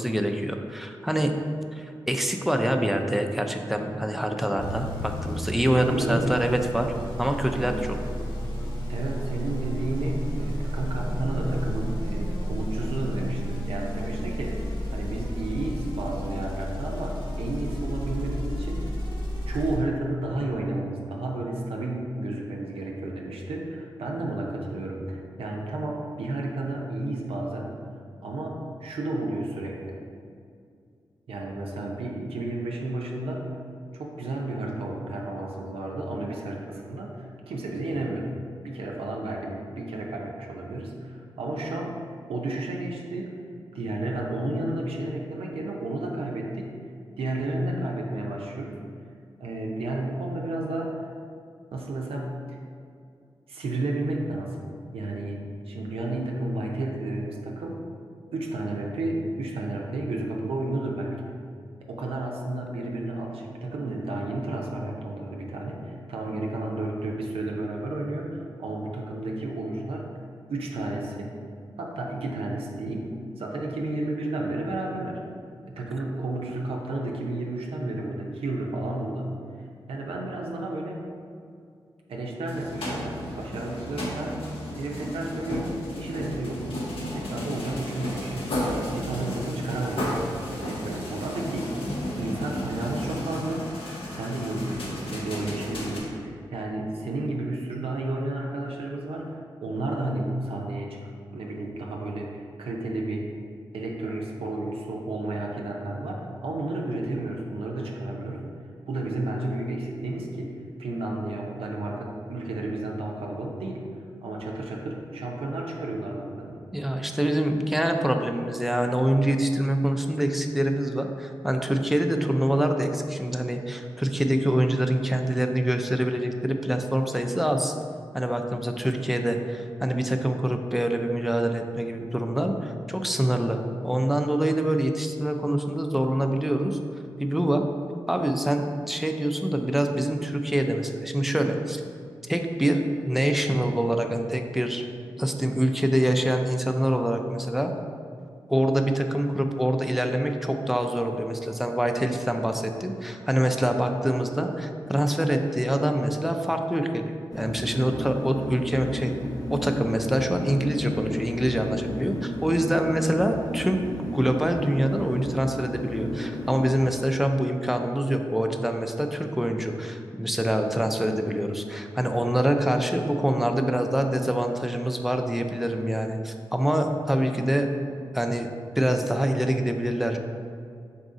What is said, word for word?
gerekiyor. Hani eksik var ya bir yerde gerçekten hani haritalarda baktığımızda iyi oynadığımız haritalar evet var ama kötüler de çok. Evet, senin dediğini katmana da takımın e, komutçusu da demiştir. Yani demişti ki hani biz iyiyiz bazı yerlerde ama en iyisi olabilmemiz için çoğu haritada daha iyi oynamamız, daha böyle stabil gözükmemiz gerekiyor demişti. Ben de buna katılıyorum. Yani tamam, bir haritada iyiyiz bazen ama şu da oluyor sürekli. Yani mesela bir iki bin yirmi beşin başında çok güzel bir harita performansımız vardı Anubis haritasında. Kimse bizi yenemedi. Bir kere falan belki bir kere kaybetmiş olabiliriz. Ama şu an o düşüşe geçti. Diğerleri, yani onun yanında bir şeyler eklemek yerine onu da kaybettik. Diğerlerini de kaybetmeye başlıyoruz. Ee, yani bu konuda biraz daha nasıl desem sivrilebilmek lazım. Yani şimdi dünyanın iyi takımı Whitehead dediğimiz takım üç tane map'i, üç tane haritayı gözü kapalı oynuyordur belki. O kadar aslında birbirine alışık bir takım değil. Daha yeni transfer yaptı onlarda bir tane. Tamam, geri kalan dörtlü bir süredir beraber oynuyor. Ama bu takımdaki oyuncular üç tanesi, hatta iki tanesi diyeyim. Zaten iki bin yirmi birden beri beraberler. E, takımın komutçusu, kaptanı da iki bin yirmi üçten beri burada. iki yıldır falan burada. Yani ben biraz daha böyle eleştirel yapıyorum. Başarılısı da direktörler söylüyorum. İşi de yapıyorum. Tekrar da onları düşünüyorum. Bir tanesi çıkaramıyorum. Oradaki insan kaynağımız çok fazla. Sen de görüyorsun. Yani senin gibi bir sürü daha iyi oynayan arkadaşlarımız var. Onlar da hani sahneye çıkıp ne bileyim daha böyle kaliteli bir elektronik spor oyuncusu olmayı hak edenler var. Ama bunları üretemiyoruz. Bunları da çıkaramıyoruz. Bu da bizim bence büyük eksikliğimiz ki Finlandiya, Danimarka ülkeleri bizden daha kalabalık değil. Ama çatır çatır şampiyonlar çıkarıyorlar. Ya işte bizim genel problemimiz yani oyuncu yetiştirme konusunda eksiklerimiz var. Hani Türkiye'de de turnuvalar da eksik. Şimdi hani Türkiye'deki oyuncuların kendilerini gösterebilecekleri platform sayısı az. Hani baktığımızda Türkiye'de hani bir takım kurup böyle bir mücadele etme gibi durumlar çok sınırlı. Ondan dolayı da böyle yetiştirme konusunda zorlanabiliyoruz. Bir bu var. Abi sen şey diyorsun da biraz bizim Türkiye'de mesela. Şimdi şöyle tek bir national olarak hani tek bir nasıl diyeyim ülkede yaşayan insanlar olarak mesela orada bir takım kurup orada ilerlemek çok daha zor oluyor. Mesela sen Whitehead'den bahsettin. Hani mesela baktığımızda transfer ettiği adam mesela farklı ülkeli. Yani mesela şimdi o, o ülke şey o takım mesela şu an İngilizce konuşuyor, İngilizce anlaşabiliyor. O yüzden mesela tüm global dünyadan oyuncu transfer edebiliyor. Ama bizim mesela şu an bu imkanımız yok. O açıdan mesela Türk oyuncu mesela transfer edebiliyoruz. Hani onlara karşı bu konularda biraz daha dezavantajımız var diyebilirim yani. Ama tabii ki de hani biraz daha ileri gidebilirler.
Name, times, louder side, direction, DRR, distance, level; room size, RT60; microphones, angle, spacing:
voice 1, 0.0-1.4 1.8-6.9 7.2-8.0 116.7-127.7 128.1-136.8 137.2-137.6 138.1-141.8 142.3-144.8 145.2-147.7 148.5-159.1 159.5-163.8 164.1-177.7 178.1-178.5 178.8-180.2, right 1 dB, 5° right, 4 dB, 0.4 m, -25 dB
sound 1, 4.6-19.8, equal, 55° left, 1.1 m, -31 dB
voice 2, 5.8-6.2 8.9-18.9 19.5-27.8 28.2-30.0 31.3-33.5 33.9-38.3 38.6-41.9 42.3-43.3 43.7-46.7 47.2-48.8 49.4-51.1 51.7-52.6 53.5-54.6 54.9-57.8 58.3-61.3 61.8-70.1 70.5-71.4 71.8-75.2 75.7-79.3 79.9-81.0 82.1-84.4 84.8-86.7 87.1-90.3 90.6-91.8 92.2-93.7 94.1-103.3 103.7-108.4 108.9-110.5 110.8-113.8 114.2-116.6, right 2 dB, 80° right, -1 dB, 0.5 m, -32 dB
sound 2, 82.5-96.0, left 1 dB, 75° left, 0.8 m, -33 dB
sound 3, 157.3-166.8, left 1 dB, 40° left, 0.8 m, -33 dB
4.1 x 2.5 x 3.7 m, 2.3 s
supercardioid pair, 40°, 10 cm